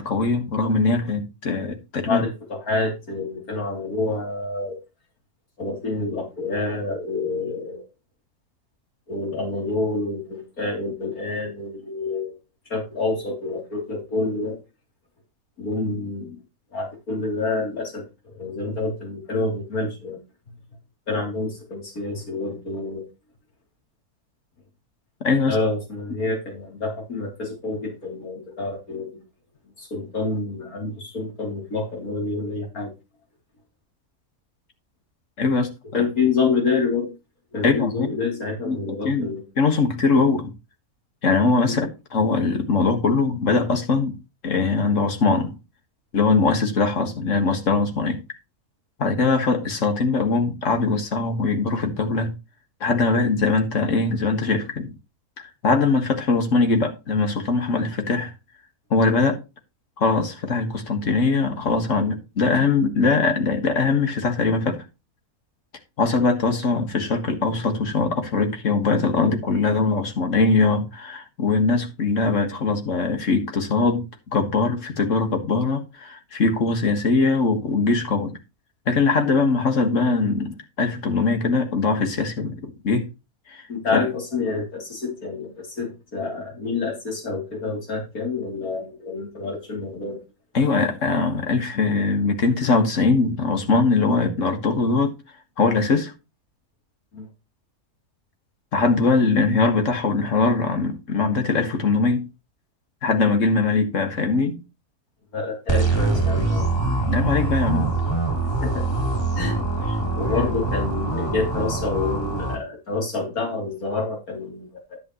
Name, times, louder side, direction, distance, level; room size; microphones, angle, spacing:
voice 1, 0.0-2.2 25.2-25.5 35.4-35.7 37.6-38.1 38.6-38.8 39.0-39.3 39.6-40.5 41.2-44.2 44.4-45.5 46.1-48.2 49.0-52.3 52.8-54.9 55.4-58.3 58.9-59.4 60.0-64.8 66.0-78.4 78.9-83.1 83.5-83.6 83.9-84.0 90.5-95.1 95.6-96.1 98.7-102.3 103.0-104.6 107.1-107.9, left 4 dB, 60° left, 1.9 m, -21 dB
voice 2, 2.1-4.8 5.6-7.9 9.1-12.4 12.7-14.6 15.6-16.4 16.7-20.2 21.1-23.0 25.5-29.2 29.8-32.9 35.9-37.1 37.5-39.4 41.6-41.8 69.1-69.4 83.7-90.2 97.1-97.3 105.3-106.7 108.6-108.8 109.4-109.6 110.1-115.0, left 3 dB, 80° left, 3.7 m, -27 dB
sound 1, 105.7-112.5, right 3 dB, 15° left, 2.6 m, -24 dB
10.5 x 8.3 x 3.1 m
omnidirectional pair, 1.5 m